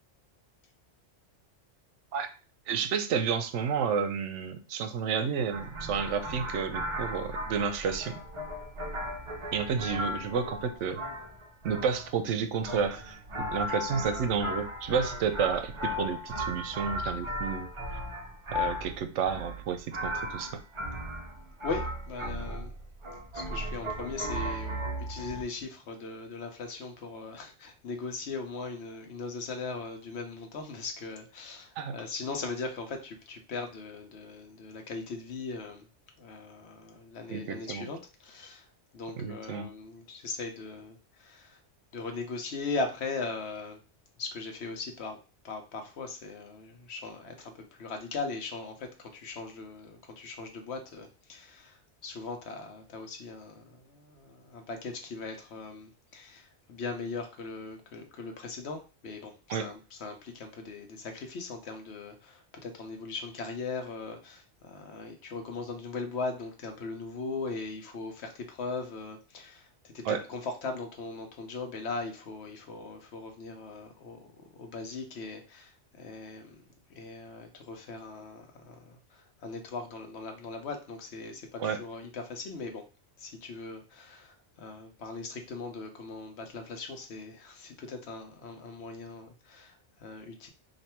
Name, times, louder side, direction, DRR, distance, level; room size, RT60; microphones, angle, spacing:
voice 1, 2.7-8.2 9.5-11.0 11.6-17.7 18.5-20.6 31.8-32.0 37.3-37.9 39.2-39.7 59.5-59.7 70.0-70.2 81.6-81.8, right 6 dB, 85° right, 9 dB, 0.9 m, -31 dB
Horror Chain, 5.5-25.4, equal, 30° right, 0.7 m, -36 dB
voice 2, 21.6-22.7 23.3-35.8 36.2-38.7 38.9-41.6 41.9-43.8 44.2-45.2 45.4-76.6 76.9-82.8 83.2-90.5, left 3 dB, 65° left, 4 dB, 1.1 m, -39 dB
3.3 x 2.6 x 4.4 m, 0.32 s
omnidirectional pair, 1.2 m